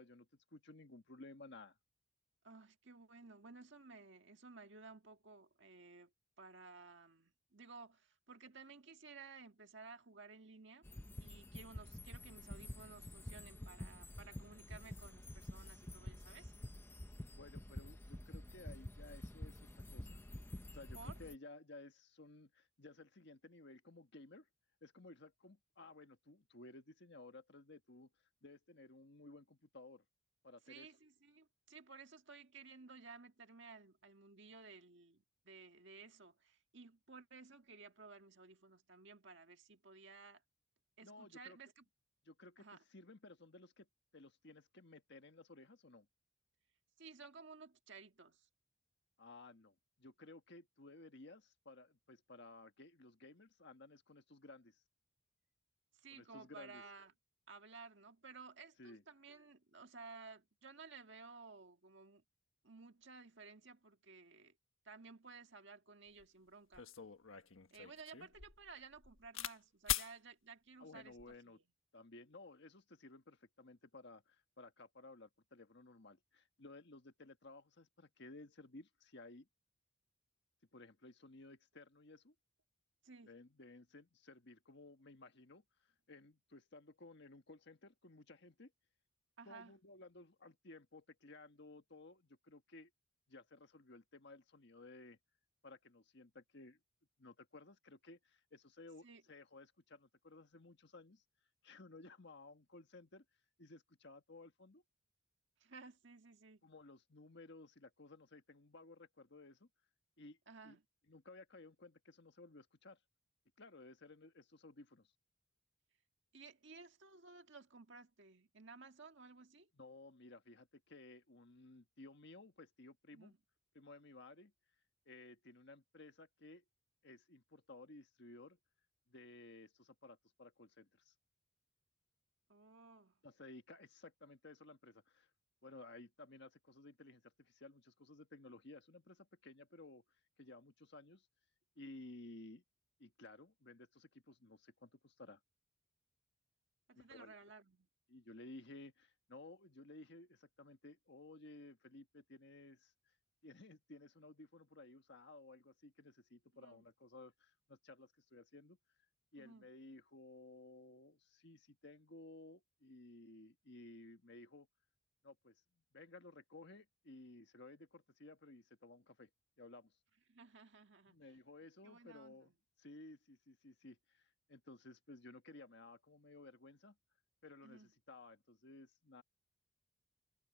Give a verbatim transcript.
yo no te escucho ningún problema, nada. Ay, qué bueno. Bueno, eso me, eso me ayuda un poco eh, para, mm, digo, porque también quisiera empezar a jugar en línea y quiero unos, quiero que mis audífonos funcionen para, para comunicarme con las personas y todo, ya sabes. Bueno, pero yo creo que ahí ya eso es otra cosa. O sea, yo creo ¿Por? que ahí ya, ya es, son, ya es el siguiente nivel como gamer. Es como irse a, com- ah, bueno, tú, tú eres diseñador atrás de tú, debes tener un muy buen computador para hacer Sí, eso. sí, sí. Sí, por eso estoy queriendo ya meterme al, al mundillo del, de, de eso. Y por eso quería probar mis audífonos también para ver si podía No, yo escuchar. creo ¿Ves que, que? yo creo que te Ajá. sirven, pero son de los que te los tienes que meter en las orejas o no. Sí, son como unos chicharitos. Ah, no. Yo creo que tú deberías, para, pues para ga- los gamers andan es con estos grandes, con Sí, estos como grandes. para hablar, ¿no? Pero estos Sí. también, o sea, yo no le veo como mu- mucha diferencia porque también puedes hablar con ellos sin bronca. Pistol racking Eh, Bueno, y take two. aparte yo para ya no comprar más, o sea, ya, ya, ya quiero Ah, usar bueno, estos bueno, y... también. No, esos te sirven perfectamente para, para acá, para hablar por teléfono normal. Lo de- los de teletrabajo, ¿sabes para qué deben servir? Si hay, si por ejemplo hay sonido externo y eso, Sí, deben, deben ser- servir como, me imagino, en, tú estando con, en un call center con mucha gente, todo el ajá. mundo hablando al tiempo, tecleando, todo. Yo creo que ya se resolvió el tema del sonido de, para que no sienta que, ¿no te acuerdas? Creo que eso se, Sí, se dejó de escuchar, ¿no te acuerdas hace muchos años que uno llamaba a un call center y se escuchaba todo al fondo? sí, sí, sí. Como los números y la cosa, no sé, tengo un vago recuerdo de eso y, y Ajá. nunca había caído en cuenta que eso no se volvió a escuchar. Y claro, debe ser en estos audífonos. ¿Y, y estos dónde los compraste? ¿En Amazon o algo así? No, mira, fíjate que un tío mío, pues tío primo, Ujú. primo de mi madre, eh, tiene una empresa que es importador y distribuidor de estos aparatos para call centers. Oh, O sea, se dedica exactamente a eso la empresa. Bueno, ahí también hace cosas de inteligencia artificial, muchas cosas de tecnología. Es una empresa pequeña, pero que lleva muchos años y, y claro, vende estos equipos, no sé cuánto costará. a ti Me te lo lo regalaron. regalaron. Y yo le dije, no, yo le dije exactamente, oye, Felipe, tienes, tienes, tienes un audífono por ahí usado o algo así que necesito para Ujú, una cosa, unas charlas que estoy haciendo. Y él me ujú. dijo, sí, sí tengo. Y, y me dijo, no, pues venga, lo recoge y se lo doy de cortesía, pero y se toma un café y hablamos. Me dijo Qué eso, buena onda. pero sí, sí, sí, sí, sí. Entonces, pues yo no quería, me daba como medio vergüenza, pero lo Ujú. necesitaba. Entonces, nada,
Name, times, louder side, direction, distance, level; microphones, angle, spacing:
voice 1, 0.0-1.8 17.3-20.2 20.7-24.5 24.8-28.1 28.4-30.0 30.4-30.9 41.0-41.6 42.2-43.9 44.1-46.1 49.2-54.8 56.1-56.8 58.8-59.0 70.8-71.6 71.9-79.5 80.7-82.3 83.2-88.7 89.4-92.9 93.3-95.2 95.6-96.8 97.2-101.2 101.6-103.2 103.6-104.8 106.6-109.7 110.2-110.4 110.6-110.8 111.1-113.0 113.6-115.1 119.7-123.3 123.7-124.5 125.0-126.6 127.0-128.6 129.1-131.1 133.2-135.3 135.6-140.0 140.4-141.3 141.8-142.6 143.0-145.4 146.9-147.4 148.1-153.1 153.4-158.8 159.3-164.7 165.2-165.6 165.9-169.3 169.6-169.9 171.1-172.5 172.8-177.0 177.4-179.2, left 2 dB, 55° left, 1.5 m, -57 dB
voice 2, 2.4-6.1 6.4-10.9 11.2-16.5 20.9-21.2 30.7-40.4 41.0-41.8 42.6-42.8 47.0-48.5 56.0-57.1 57.5-62.2 62.6-64.6 64.9-66.9 67.7-71.2 71.4-71.6 83.0-83.3 89.4-89.7 99.0-99.2 105.6-106.6 110.5-110.8 116.3-119.7 123.1-123.4 132.5-133.2 146.9-147.9 156.5-156.9 159.4-159.7 170.3-171.2 171.8-172.5 177.6-177.9, right 4 dB, 60° right, 1.9 m, -56 dB
sound 1, 10.8-21.3, left 1 dB, 10° left, 0.7 m, -49 dB
sound 2, 66.2-66.3 66.7-69.6 69.9-70.1 71.0-71.3, left 10 dB, 75° left, 1.4 m, -42 dB
head